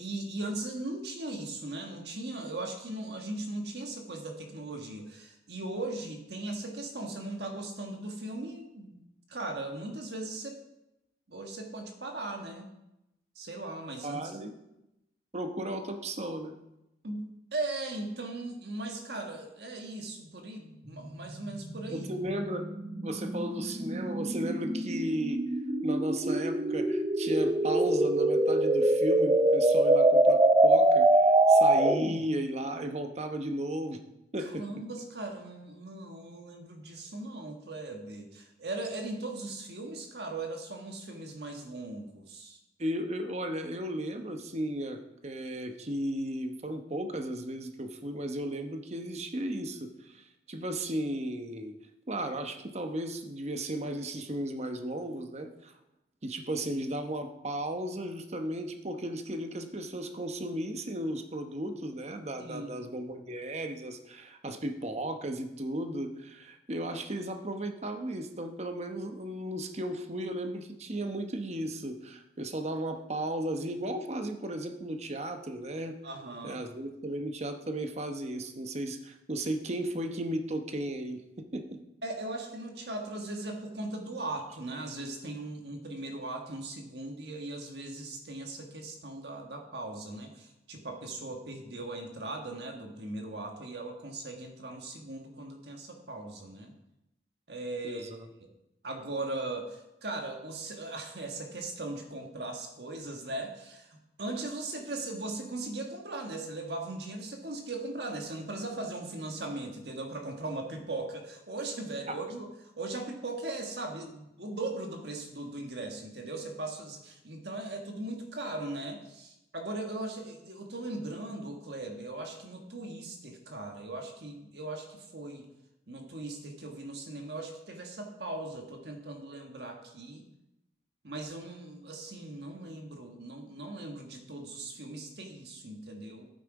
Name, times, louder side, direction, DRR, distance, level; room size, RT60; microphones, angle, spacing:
voice 1, 0.0-10.6 11.3-12.7 13.3-14.3 17.0-17.2 17.5-22.1 34.4-42.6 62.4-62.9 76.0-76.6 82.0-96.7 97.5-98.1 98.8-125.4 125.9-130.2 131.0-136.3, right 2 dB, 65° right, 3 dB, 1.5 m, -39 dB
voice 2, 14.0-14.5 15.3-16.6 21.9-22.7 23.0-25.4 25.8-34.0 34.3-34.6 42.8-51.7 52.1-55.7 56.2-76.0 76.4-81.8 97.8-98.3 112.1-112.2, right 1 dB, 40° right, 7 dB, 1.0 m, -35 dB
sound 1, 20.9-32.2, right 1 dB, 20° right, 0.7 m, -24 dB
11.5 x 9.0 x 4.9 m, 0.89 s
head